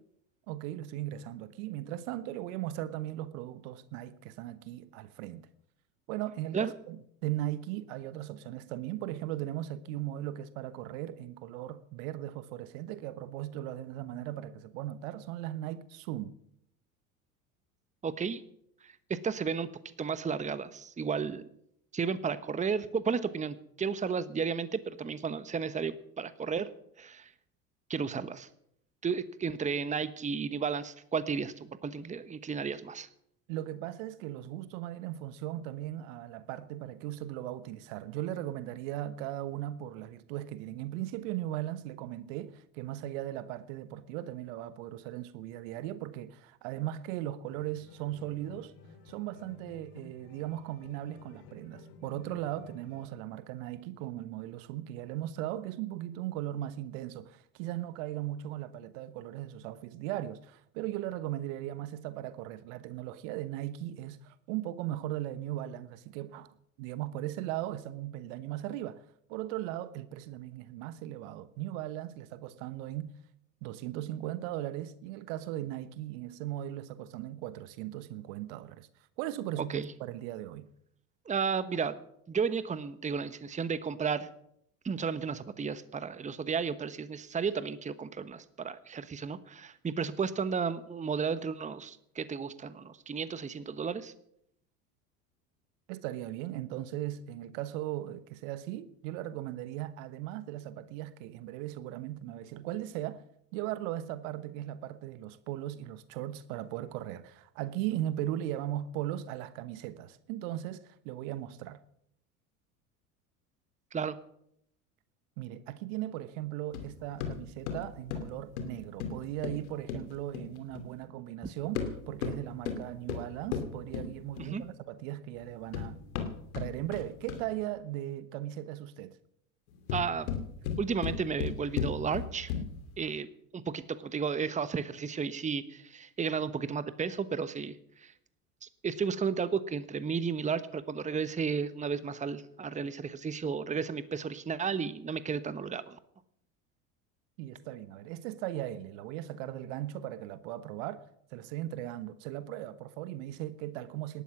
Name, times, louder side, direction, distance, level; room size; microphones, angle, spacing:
voice 1, 0.5-5.5 6.1-16.3 33.5-48.7 49.1-69.0 69.3-73.1 73.6-78.9 79.2-80.7 95.9-103.2 103.5-111.8 115.4-126.0 126.5-129.1 147.4-151.0 151.3-154.2, right 13 dB, 60° right, 1.2 m, -38 dB
voice 2, 18.0-18.4 18.8-19.7 20.0-21.4 21.9-26.7 27.0-27.3 27.9-28.5 29.0-33.1 79.7-79.9 81.2-81.9 82.3-84.3 84.8-94.1 113.9-114.2 124.5-124.6 129.9-130.3 130.8-132.5 133.0-133.3 133.5-138.1 138.6-146.0, right 6 dB, 15° right, 1.1 m, -33 dB
sound 1, 47.5-53.1, left 3 dB, 55° left, 2.9 m, -53 dB
sound 2, 116.7-120.9 121.6-124.7 125.4-127.6 129.7-132.9, left 7 dB, 70° left, 2.8 m, -36 dB
18.5 x 12.0 x 6.0 m
hypercardioid pair, 80°, 44 cm